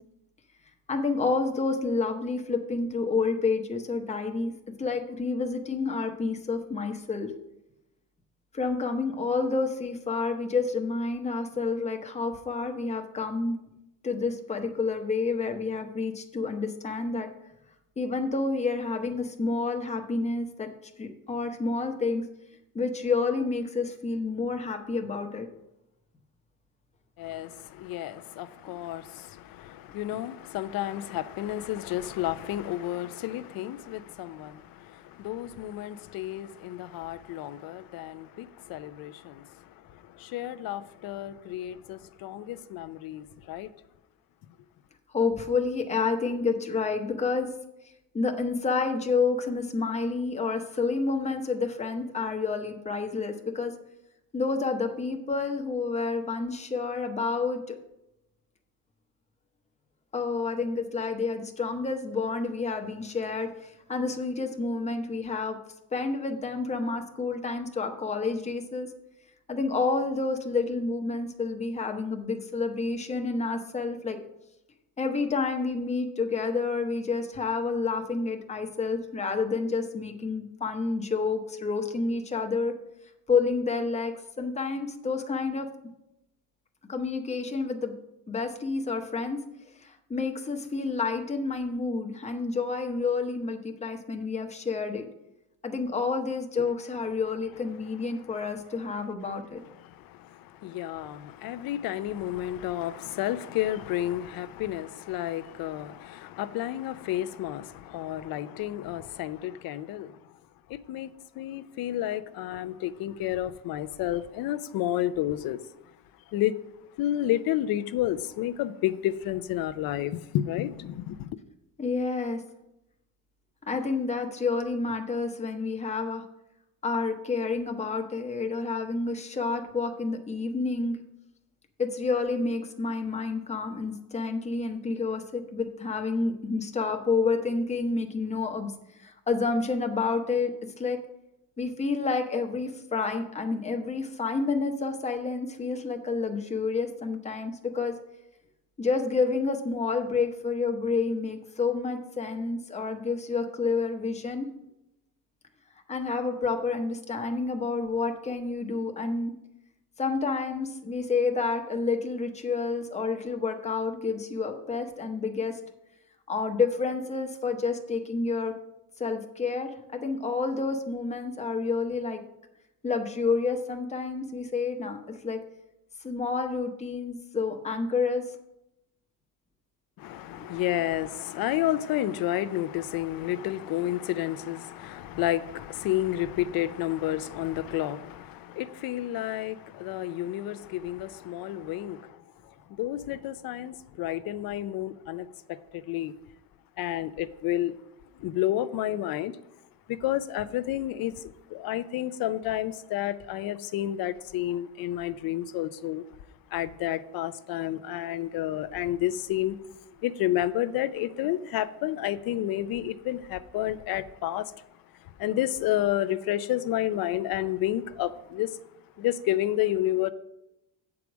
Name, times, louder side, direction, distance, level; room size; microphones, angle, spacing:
voice 1, 0.9-4.5 4.8-7.3 8.5-13.6 14.0-17.3 18.0-20.7 21.0-22.3 22.7-25.5 45.1-47.5 48.1-53.7 54.3-57.8 60.1-65.6 65.9-68.9 69.5-74.2 75.0-82.7 83.3-85.7 86.9-87.9 88.3-89.4 89.8-95.1 95.6-99.6 121.8-122.4 123.6-126.2 126.8-131.0 131.8-138.7 139.0-140.5 140.8-141.0 141.6-147.9 148.8-154.5 155.9-159.3 160.0-165.6 166.3-168.5 169.0-172.2 172.8-175.4 176.0-178.2 180.3-180.5, left 4 dB, 20° left, 0.8 m, -29 dB
voice 2, 27.2-43.7 99.8-110.2 110.7-111.1 111.4-115.6 116.3-116.5 117.0-121.3 180.0-192.2 192.7-196.2 196.8-197.7 198.1-199.4 199.9-206.0 206.5-209.6 210.0-214.5 215.0-218.6 219.0-220.1, left 13 dB, 75° left, 0.6 m, -30 dB
8.2 x 4.8 x 6.1 m
cardioid pair, 170°, 36 cm